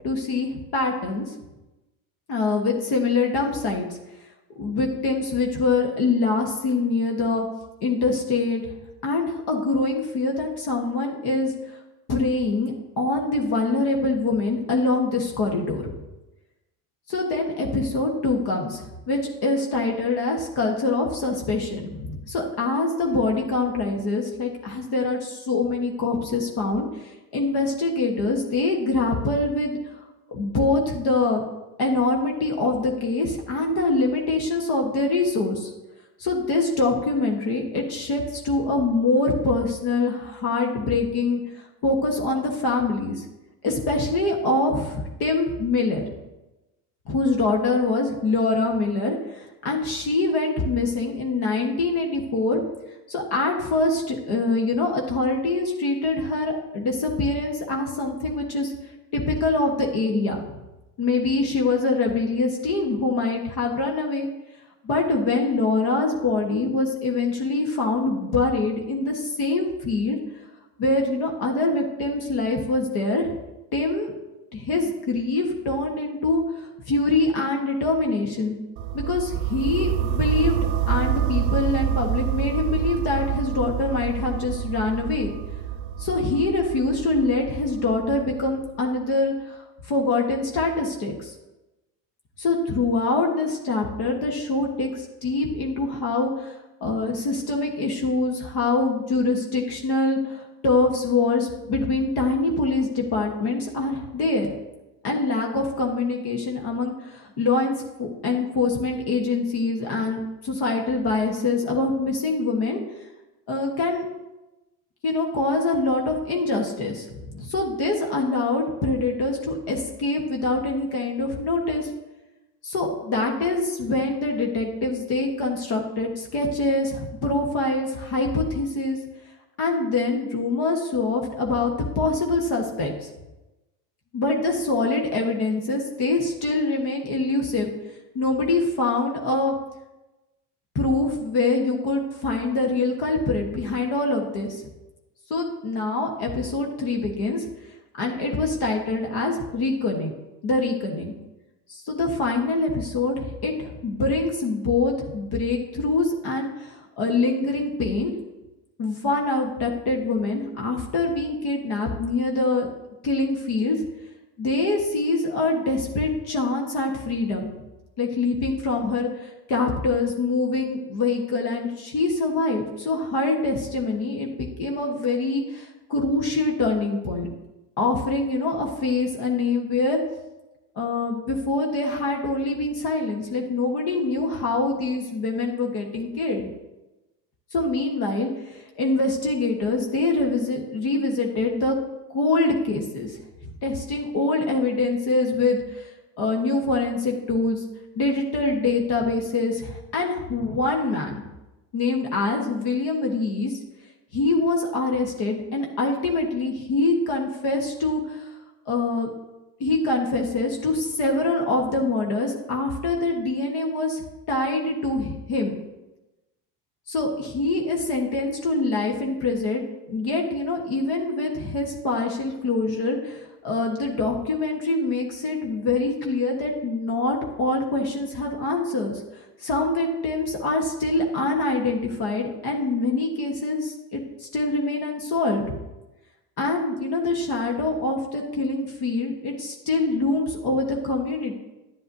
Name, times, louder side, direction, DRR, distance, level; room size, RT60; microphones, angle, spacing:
voice 1, 0.0-1.3 2.3-3.9 4.6-7.5 7.8-8.7 9.0-11.5 12.1-15.9 17.1-26.9 27.3-29.8 30.3-31.4 31.8-35.7 36.2-43.2 43.6-46.1 47.1-52.6 53.1-58.7 59.1-60.6 61.0-64.3 64.8-70.2 70.8-73.3 73.7-74.1 74.5-78.6 78.9-80.6 80.9-85.3 86.0-91.3 92.4-96.5 96.8-104.5 105.0-112.8 113.5-114.0 115.0-121.9 122.6-129.0 129.6-133.1 134.1-137.7 138.1-139.5 140.7-144.6 145.3-147.4 148.0-150.1 150.4-151.1 151.7-158.1 158.8-162.7 163.0-163.8 164.4-167.5 168.0-177.3 177.8-180.0 180.8-186.5 187.5-191.7 192.1-193.2 193.6-195.9 196.2-197.6 197.9-201.2 201.7-203.6 204.1-208.3 208.7-209.1 209.6-215.5 216.9-229.0 229.4-235.6 236.4-241.3, left 3 dB, 55° left, 1 dB, 1.4 m, -24 dB
sound 1, 78.8-88.7, right 10 dB, 70° right, 0.7 m, -27 dB
11.0 x 7.6 x 2.7 m, 1.0 s
supercardioid pair, 80°, 46 cm